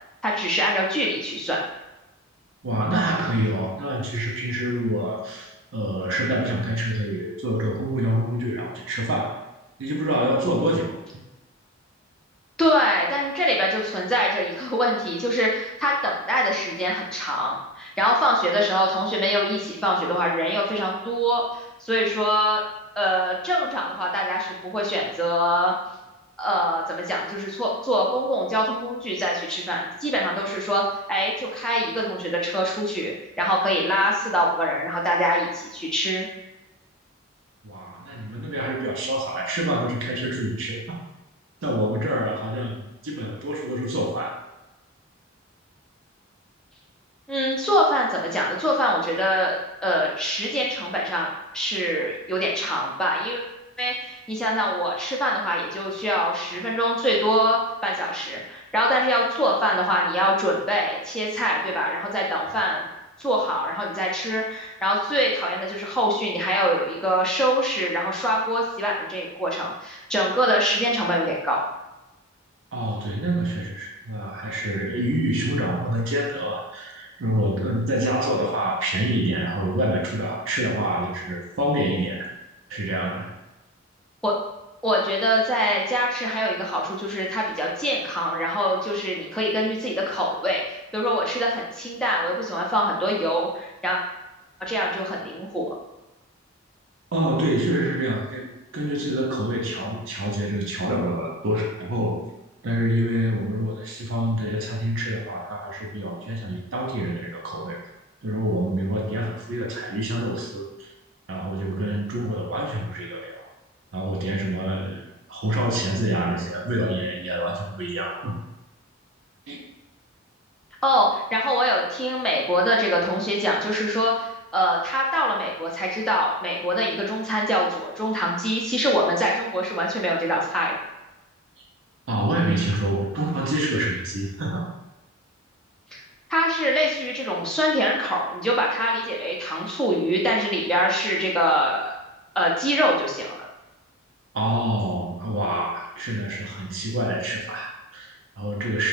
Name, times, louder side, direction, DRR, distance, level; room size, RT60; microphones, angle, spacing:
voice 1, 0.2-1.6 12.6-22.6 23.0-25.7 26.4-30.8 31.1-36.3 47.3-49.6 49.8-51.3 51.5-53.4 53.8-62.9 63.2-71.7 84.2-84.4 84.8-94.0 94.6-95.7 120.8-130.8 135.9-136.0 136.3-141.9 142.4-143.3, equal, 5° left, -4 dB, 0.6 m, -24 dB
voice 2, 2.6-9.4 9.8-11.0 37.6-41.0 41.6-44.4 72.7-82.3 82.7-83.3 97.1-102.2 102.6-107.9 108.2-110.9 111.3-113.5 113.9-118.4 119.5-119.7 132.1-134.7 144.3-148.9, right 1 dB, 85° right, -2 dB, 0.6 m, -26 dB
2.7 x 2.3 x 3.3 m, 0.97 s
head